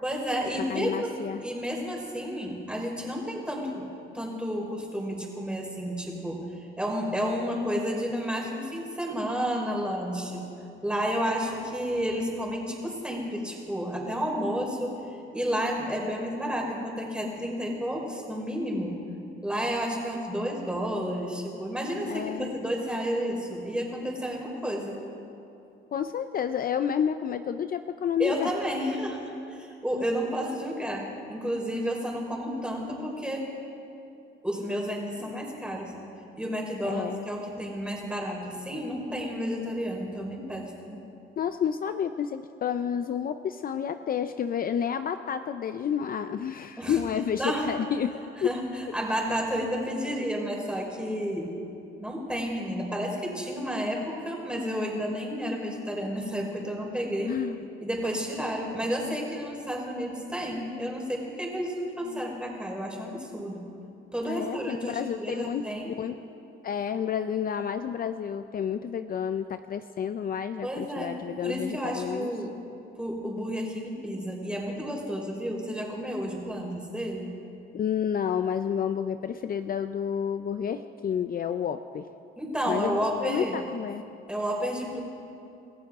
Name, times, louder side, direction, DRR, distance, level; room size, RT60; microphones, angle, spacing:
voice 1, 0.0-1.1 1.4-3.9 4.1-10.5 10.8-19.0 19.4-25.0 28.2-29.2 29.5-33.5 34.4-36.1 36.4-41.0 46.8-47.0 47.4-47.7 48.4-51.6 52.0-57.3 57.8-63.6 64.1-65.9 70.6-71.1 71.4-72.5 73.0-77.3 82.4-83.6 84.3-85.0, equal, 5° right, -2 dB, 4.2 m, -31 dB
voice 2, 0.7-1.5 22.0-22.6 25.9-28.5 35.2-35.3 36.8-37.2 41.4-48.5 57.2-57.7 62.1-62.2 64.2-65.6 66.0-66.2 66.6-72.3 77.7-82.1 82.7-84.0, left 8 dB, 45° left, 10 dB, 0.5 m, -30 dB
26.5 x 15.0 x 3.6 m, 2.7 s
cardioid pair, 90°, 20 cm